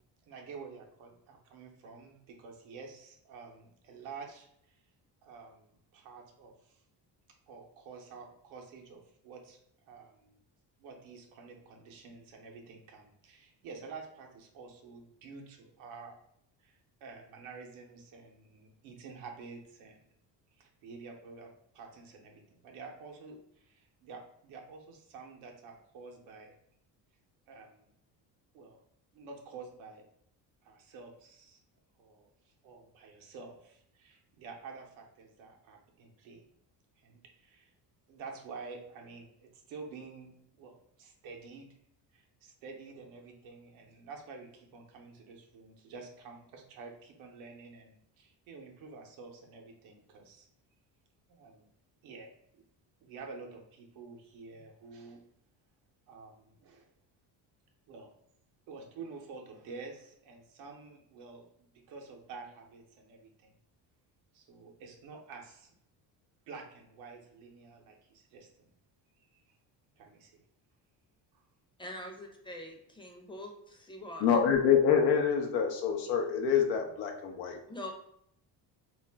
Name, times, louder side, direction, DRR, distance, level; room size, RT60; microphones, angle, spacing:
voice 1, 0.3-4.8 5.2-6.8 7.5-9.6 9.9-10.4 10.8-16.2 16.6-20.0 20.5-26.6 27.5-27.9 28.5-28.8 29.1-30.0 30.6-31.6 32.0-36.4 37.0-37.7 38.1-41.7 42.1-50.5 51.3-51.7 52.0-52.6 53.0-55.2 56.1-56.9 57.9-58.1 58.7-63.5 64.3-65.8 66.5-68.7 69.2-69.4 70.0-70.4 71.3-71.4, right 4 dB, 80° right, 1 dB, 0.7 m, -49 dB
voice 2, 71.8-74.4 77.7-77.9, left 1 dB, 10° left, 2 dB, 0.6 m, -44 dB
voice 3, 74.2-77.6, left 7 dB, 85° left, 4 dB, 0.6 m, -26 dB
2.4 x 2.1 x 3.3 m, 0.72 s
supercardioid pair, 70°, 47 cm